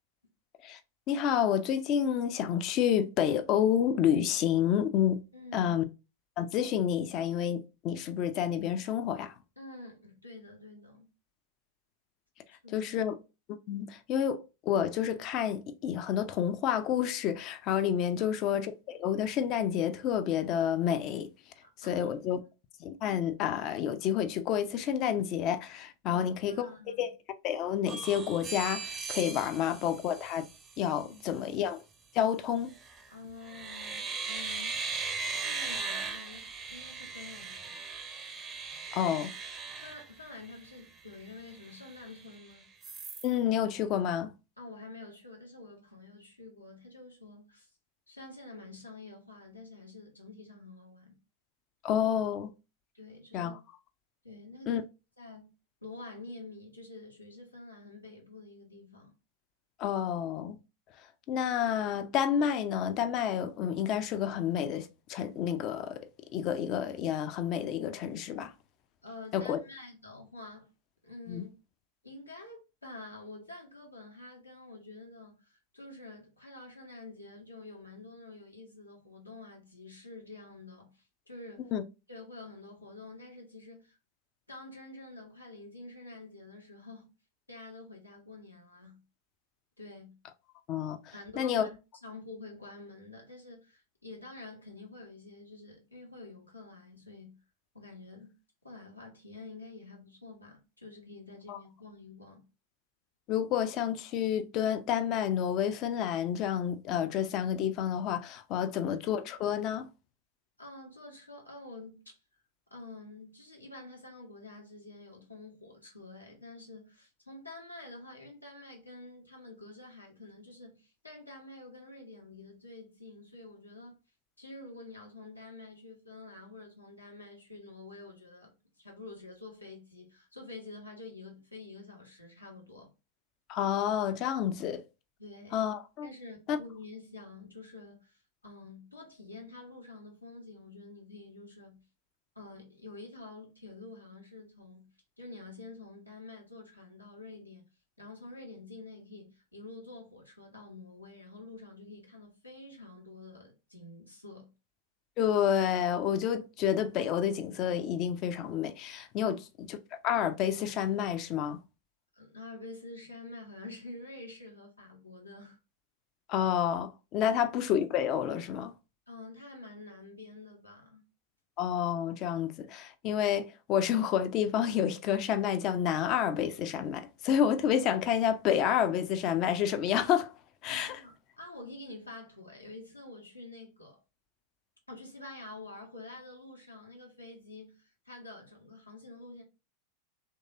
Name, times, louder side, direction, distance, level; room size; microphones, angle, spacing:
voice 1, 1.1-5.2 5.5-5.8 6.4-9.3 12.7-13.1 13.7-14.4 14.6-21.3 21.8-22.4 22.8-26.7 27.0-27.1 27.4-30.4 30.8-31.8 32.1-32.7 38.9-39.3 43.2-44.3 51.8-52.5 53.3-53.6 54.7-54.8 59.8-60.6 61.3-68.5 69.3-69.6 71.3-71.4 81.7-81.8 90.7-91.7 101.5-101.6 103.3-109.9 133.5-134.8 135.5-136.1 136.5-136.6 155.2-159.3 159.9-161.6 166.3-168.7 171.6-180.3 180.6-181.0, left 9 dB, 40° left, 0.4 m, -29 dB
voice 2, 5.3-5.7 9.6-11.1 12.5-12.9 18.2-18.4 21.6-22.5 26.1-27.1 31.1-31.5 33.1-35.0 35.3-37.8 39.8-42.7 44.6-47.7 48.1-51.2 52.9-53.5 54.2-54.8 55.2-55.5 55.8-59.1 69.0-70.7 71.0-71.5 72.0-81.7 82.1-84.0 84.5-87.1 87.5-89.0 89.8-90.2 91.1-97.4 97.7-98.4 98.6-102.4 110.6-112.2 112.7-124.0 124.4-132.9 135.2-135.6 136.0-141.8 142.3-144.9 145.2-147.6 148.0-154.5 159.2-159.4 162.1-165.6 169.1-171.1 180.7-184.0 184.9-189.4, left 2 dB, 85° left, 1.1 m, -48 dB
sound 1, 27.9-30.9 32.7-33.1 33.4-40.7 41.1-41.2 41.5-42.4 42.8-43.3, right 4 dB, 20° right, 0.5 m, -39 dB
3.1 x 2.7 x 2.6 m
figure-of-eight pair, 90°, 0 cm